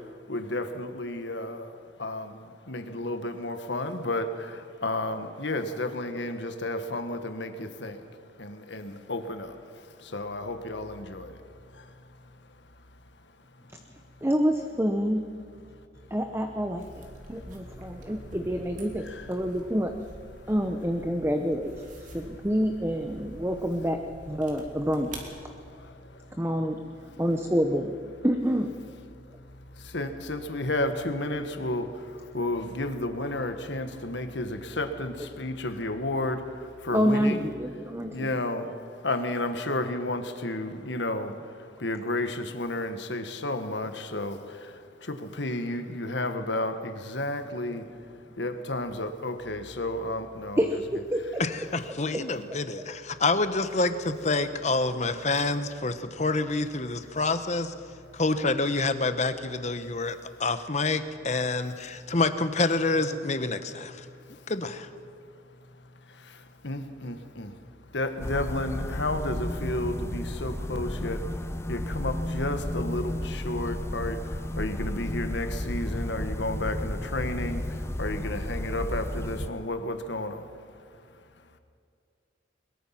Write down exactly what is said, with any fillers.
would definitely uh, um, make it a little bit more fun. But um, yeah, it's definitely a game just to have fun with and make you think and, and open up. So I hope y'all enjoyed it. It was fun. I, I, I liked it. It was fun. It, it did make me think a little bit too much. Um, and congratulations to Pete and welcome back, uh, Abrona. Come on, on the scoreboard. since, since we have two minutes, we'll we'll give the winner a chance to make his acceptance speech of the award for oh, winning. You know, I mean, I'm sure he wants to, you know, be a gracious winner and say so much. So, Triple P, you, you have about exactly. Yep, time's up. Okay, so, um, no, I'm just kidding. Wait a minute. I would just like to thank all of my fans for supporting me through this process. Coach, I know you had my back even though you were off mic. And to my competitors, maybe next time. Goodbye. Mm-mm-mm. De- Devlin, how does it feel to be so close yet you come up just a little short? Are, are you going to be here next season? Are you going back into training? Are you going to hang it up after this one? What, what's going on?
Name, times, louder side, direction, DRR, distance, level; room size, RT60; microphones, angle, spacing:
voice 1, 0.3-1.7 2.0-2.3 2.7-4.3 4.8-8.0 8.4-9.5 10.1-11.3 29.9-31.9 32.3-36.4 36.9-37.5 38.1-38.7 39.0-41.3 41.8-44.4 45.1-47.8 48.4-50.8 66.6-67.5 67.9-71.2 71.7-74.2 74.6-77.6 78.0-80.4, left 2 dB, 70° left, 8 dB, 1.6 m, -31 dB
voice 2, 14.2-15.3 16.1-17.0 17.3-19.9 20.5-21.8 22.1-24.0 24.3-25.1 26.4-26.8 27.2-27.9 28.2-28.7 36.9-38.3 50.6-51.4 52.8-52.9, equal, 15° right, 5 dB, 0.9 m, -27 dB
sound 1, 16.8-25.3, right 1 dB, 40° right, 3.1 m, -47 dB
voice 3, 51.4-57.7 58.1-64.0 64.5-64.9, left 3 dB, 35° left, 10 dB, 1.0 m, -27 dB
sound 2, 68.2-79.5, left 1 dB, 15° left, 0.5 m, -33 dB
22.5 x 22.0 x 6.0 m, 2.3 s
head